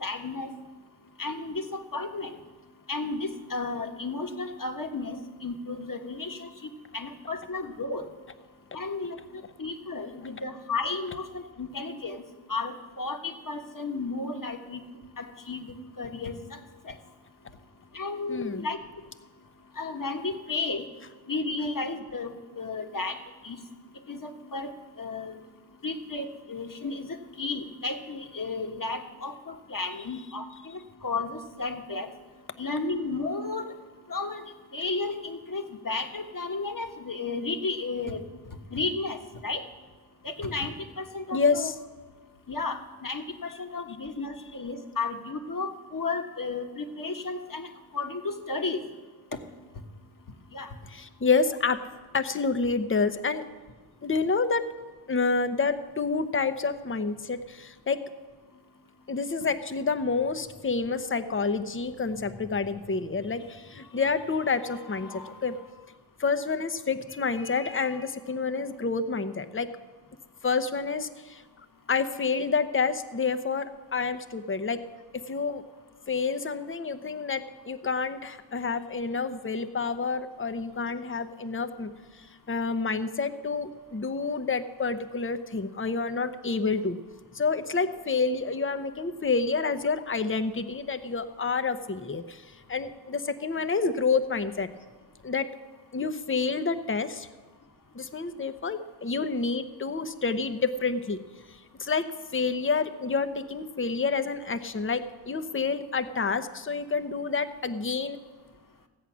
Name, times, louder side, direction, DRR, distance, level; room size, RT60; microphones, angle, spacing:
voice 1, 0.0-0.5 1.2-2.4 2.9-8.1 8.7-12.2 12.5-14.8 15.2-16.6 16.8-16.9 17.9-18.8 19.8-20.9 21.3-23.2 23.4-23.6 24.1-25.4 25.8-32.1 32.6-33.7 34.1-34.4 34.7-38.2 38.7-39.6 40.2-41.7 42.5-47.7 47.9-48.8 50.5-50.7 65.0-65.4, left 3 dB, 40° left, 5 dB, 1.4 m, -33 dB
voice 2, 18.3-18.7 41.3-41.7 50.9-51.8 52.1-53.4 54.0-54.7 55.1-58.0 59.1-65.6 66.2-69.7 70.4-71.4 71.9-74.8 75.1-75.6 76.1-87.0 87.3-94.7 95.2-95.5 95.9-97.3 97.9-101.2 101.5-102.0 102.3-108.2, left 4 dB, 25° left, 10 dB, 0.8 m, -28 dB
15.5 x 8.1 x 6.1 m, 1.3 s
cardioid pair, 40°, 49 cm